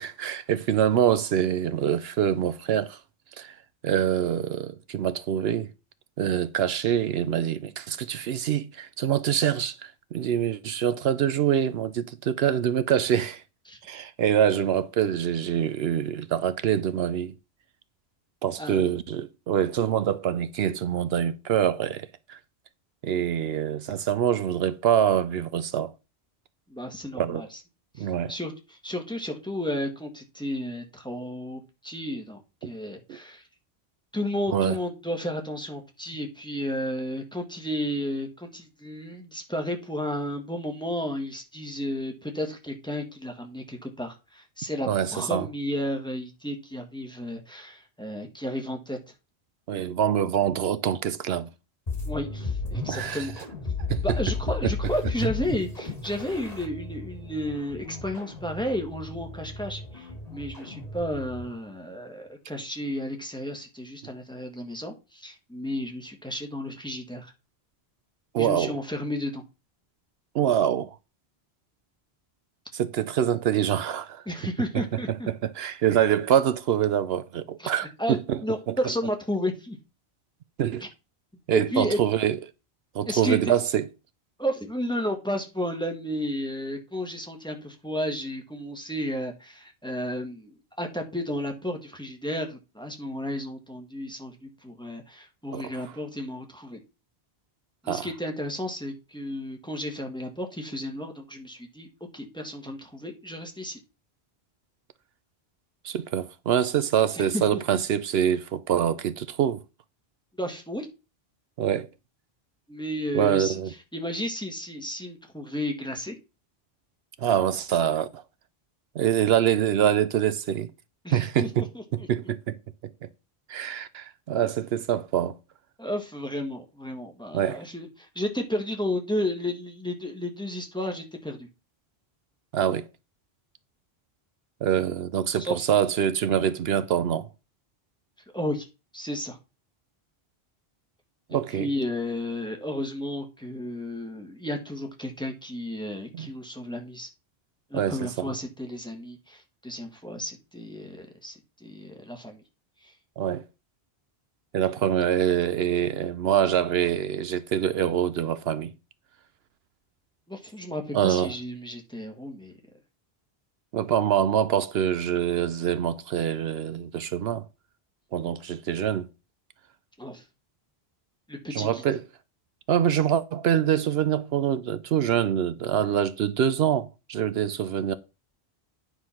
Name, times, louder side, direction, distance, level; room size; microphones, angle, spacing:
voice 1, 0.0-3.0 3.4-3.5 3.8-5.7 6.2-13.4 13.8-17.3 18.4-22.4 23.0-25.9 27.2-27.5 28.0-28.3 33.1-33.2 34.5-34.8 44.9-45.5 49.7-51.5 52.9-53.3 53.9-54.0 54.6-54.7 68.3-68.8 70.3-71.0 72.7-74.2 74.7-78.4 78.7-78.8 80.6-80.8 81.5-82.4 82.9-83.9 95.5-95.7 97.9-98.1 105.8-109.6 111.6-111.9 113.1-113.7 117.2-118.2 118.9-120.7 121.1-121.7 122.1-122.6 123.5-125.4 127.3-127.6 132.5-132.8 134.6-137.3 141.3-141.7 146.1-146.3 147.7-148.3 153.2-153.4 154.5-158.7 160.9-161.3 163.7-167.4 168.1-169.1 171.5-172.0 172.7-177.9, right 9 dB, 75° right, 0.8 m, -25 dB
voice 2, 26.7-27.6 28.0-33.4 34.1-49.0 52.0-53.3 54.0-67.3 68.4-69.4 74.2-75.3 77.6-77.7 78.0-79.8 80.8-80.9 81.5-82.0 83.1-83.5 84.4-96.8 97.8-101.9 102.1-103.8 107.2-107.6 110.4-110.9 112.7-113.6 113.9-116.1 121.0-122.1 125.8-131.5 135.3-135.7 138.3-138.7 138.9-139.4 141.3-147.1 147.7-152.4 152.8-152.9 160.3-162.5 170.0-170.2 171.3-171.8, left 1 dB, 5° left, 1.5 m, -32 dB
sound 1, 51.9-61.6, left 3 dB, 40° left, 3.0 m, -34 dB
9.5 x 4.6 x 5.8 m
omnidirectional pair, 1.1 m